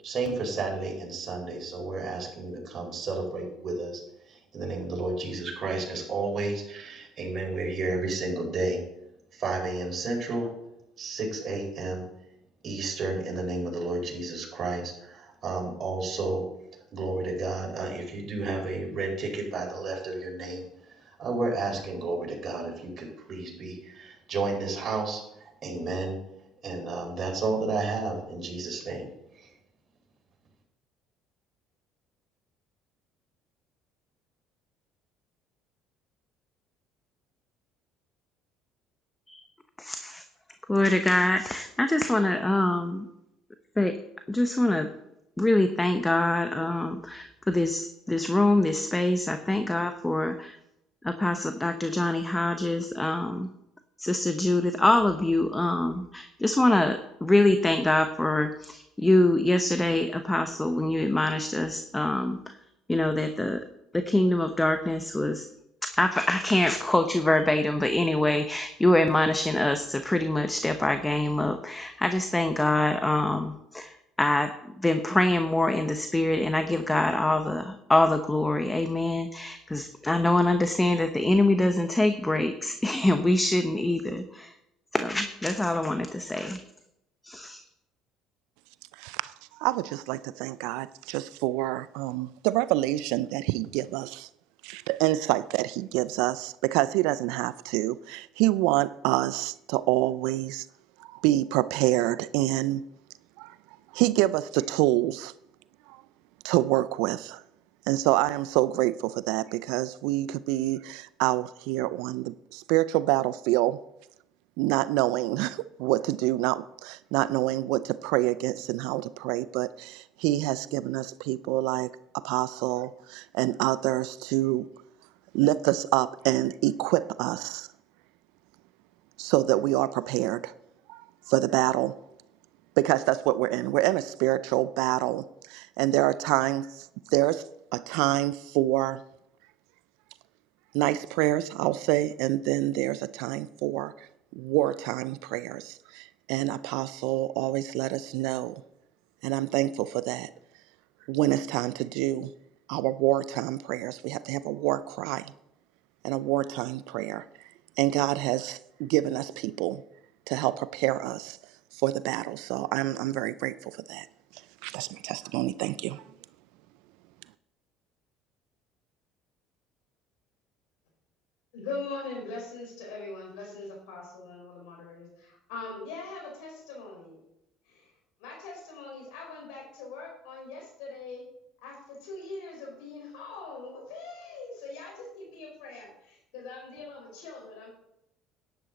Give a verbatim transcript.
Same for Saturday and Sunday. So we're asking you to come celebrate with us in the name of the Lord Jesus Christ. As always, amen, we're here every single day, five a.m. Central, six a.m. Eastern, in the name of the Lord Jesus Christ. Um, also, glory to God, uh, if you do have a red ticket by the left of your name, uh, we're asking, glory to God, if you could please be, join this house, amen. And um, that's all that I have in Jesus' name. Glory to God. I just want to um, say, just want to really thank God um, for this this room, this space. I thank God for Apostle Doctor Johnny Hodges, um, Sister Judith, all of you. Um, just want to really thank God for you yesterday, Apostle, when you admonished us, um, you know, that the, the kingdom of darkness was, I, I can't quote you verbatim, but anyway, you were admonishing us to pretty much step our game up. I just thank God. Um, I've been praying more in the spirit, and I give God all the all the glory. Amen. Because I know and understand that the enemy doesn't take breaks, and we shouldn't either. So that's all I wanted to say. I would just like to thank God just for um, the revelation that he gives us, the insight that he gives us, because he doesn't have to. He wants us to always be prepared, and he gives us the tools to work with. And so I am so grateful for that, because we could be out here on the spiritual battlefield not knowing what to do, not not knowing what to pray against and how to pray. But he has given us people like Apostle and others to lift us up and equip us so that we are prepared for the battle. Because that's what we're in. We're in a spiritual battle, and there are times, there's a time for nice prayers, I'll say, and then there's a time for wartime prayers. And Apostle always let us know, and I'm thankful for that, when it's time to do our wartime prayers. We have to have a war cry and a wartime prayer, and God has given us people to help prepare us for the battle. So I'm I'm very grateful for that. That's my testimony. Thank you. Good morning. Blessings to everyone. Blessings, Apostle, and all the moderators. Um, yeah, I have a testimony. My testimony is I went back to work on yesterday after two years of being home. Whoopee! So y'all just keep me in prayer, because I'm dealing with children. I'm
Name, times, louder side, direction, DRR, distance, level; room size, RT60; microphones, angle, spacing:
voice 1, 0.0-4.0 4.3-8.8 9.3-10.5 11.0-12.1 12.6-16.4 16.9-20.7 21.2-26.2 26.6-29.1 29.4-29.5, right 3 dB, 50° right, 0 dB, 4.9 m, -32 dB
voice 2, 39.8-40.2 40.7-43.1 43.8-44.0 44.3-44.9 45.4-50.6 51.0-53.5 54.0-62.4 62.9-63.6 63.9-65.5 65.8-74.5 74.8-84.5 84.9-86.6 87.2-87.6, left 1 dB, 15° left, 8 dB, 1.0 m, -25 dB
voice 3, 89.0-89.3 89.6-94.3 94.6-100.7 101.0-102.8 103.4-103.6 103.9-105.3 105.9-106.0 106.4-107.4 107.9-113.8 114.6-124.7 125.3-127.7 129.2-130.5 130.9-131.0 131.3-131.9 132.8-136.9 137.1-137.4 137.7-139.0 140.7-144.1 144.3-148.5 149.2-150.3 151.1-152.3 152.7-155.3 156.0-157.2 157.8-159.8 160.3-161.4 161.8-164.1 164.6-166.0, right 17 dB, 75° right, 17 dB, 0.3 m, -27 dB
voice 4, 171.5-177.2 177.7-177.9 178.2-181.2 181.6-187.7, left 3 dB, 80° left, 1 dB, 4.7 m, -41 dB
11.0 x 10.5 x 4.0 m, 0.83 s
hypercardioid pair, 70°, 0 cm